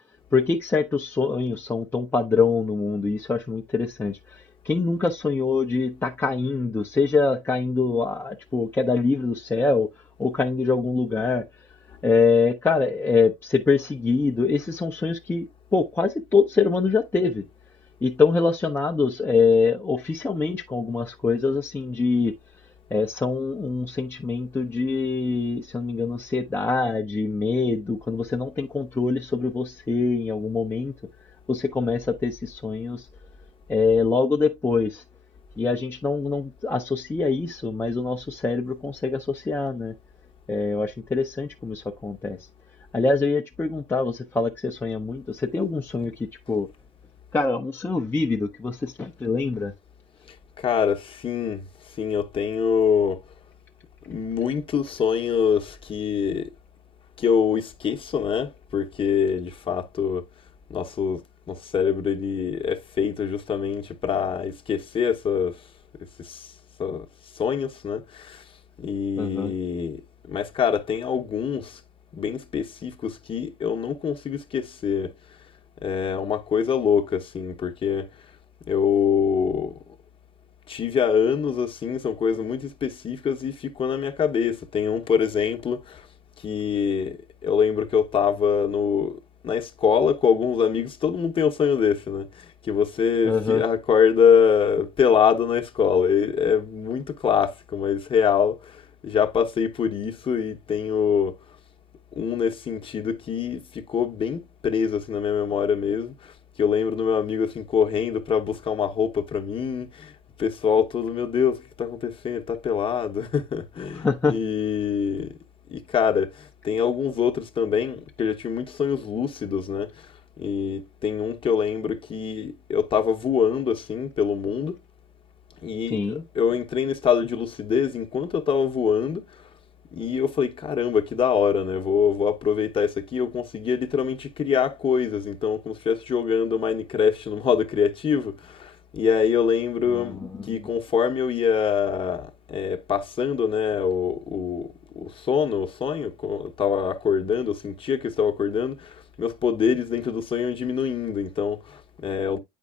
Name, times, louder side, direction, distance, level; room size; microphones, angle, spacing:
voice 1, 0.3-9.9 10.2-11.5 12.0-17.4 18.0-22.3 22.9-30.9 31.5-33.1 33.7-35.0 35.6-39.9 40.5-42.4 42.9-46.7 47.3-49.7 69.2-69.5 93.2-93.6 113.9-114.4 125.9-126.2 139.9-140.6, left 4 dB, 10° left, 0.5 m, -24 dB
voice 2, 50.6-51.6 52.0-53.2 54.1-56.5 57.2-60.2 60.7-65.6 66.2-66.5 66.8-67.1 67.3-68.4 68.8-70.0 70.3-71.8 72.1-75.1 75.8-78.1 78.7-79.7 80.7-86.1 86.4-101.4 102.2-106.3 106.6-110.1 110.4-115.4 115.7-120.1 120.4-124.8 125.6-129.2 129.9-152.4, left 7 dB, 30° left, 0.9 m, -24 dB
8.1 x 5.3 x 2.4 m
supercardioid pair, 95°, 17 cm